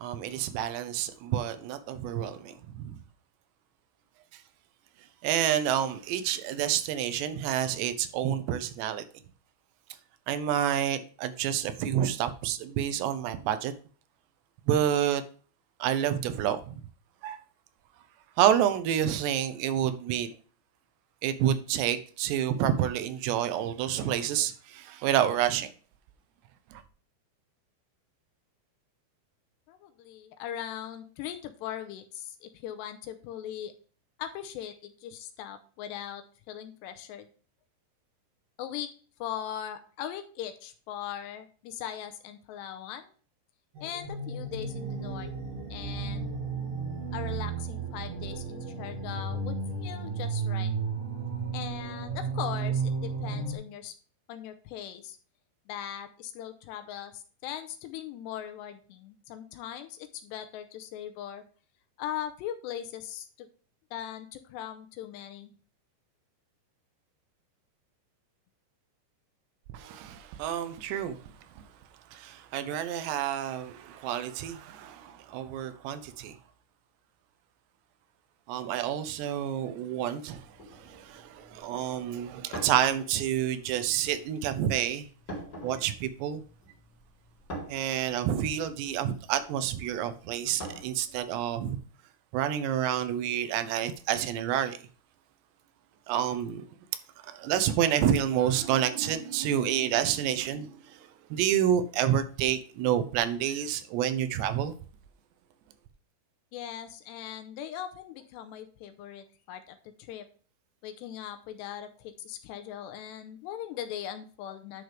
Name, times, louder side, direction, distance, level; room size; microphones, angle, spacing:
voice 1, 0.0-3.0 5.2-9.0 10.3-13.7 14.7-15.2 15.8-16.8 17.2-17.4 18.4-20.3 21.2-25.7 26.7-26.8 69.7-71.2 72.1-76.4 78.5-80.5 80.7-85.1 85.6-86.4 87.7-91.8 92.3-94.8 96.1-96.6 97.2-100.8 101.3-104.7, right 10 dB, 80° right, 2.9 m, -28 dB
voice 2, 29.7-33.7 34.2-37.3 38.6-38.9 39.2-43.1 43.8-45.3 45.7-46.3 47.1-50.7 51.5-53.9 54.3-55.2 55.7-61.4 62.0-63.5 63.9-65.5 106.5-110.3 110.8-114.8, left 10 dB, 85° left, 2.8 m, -40 dB
sound 1, 43.7-53.5, right 4 dB, 45° right, 1.8 m, -33 dB
sound 2, 80.4-91.8, right 1 dB, 30° left, 2.5 m, -46 dB
10.5 x 6.3 x 3.3 m
omnidirectional pair, 5.1 m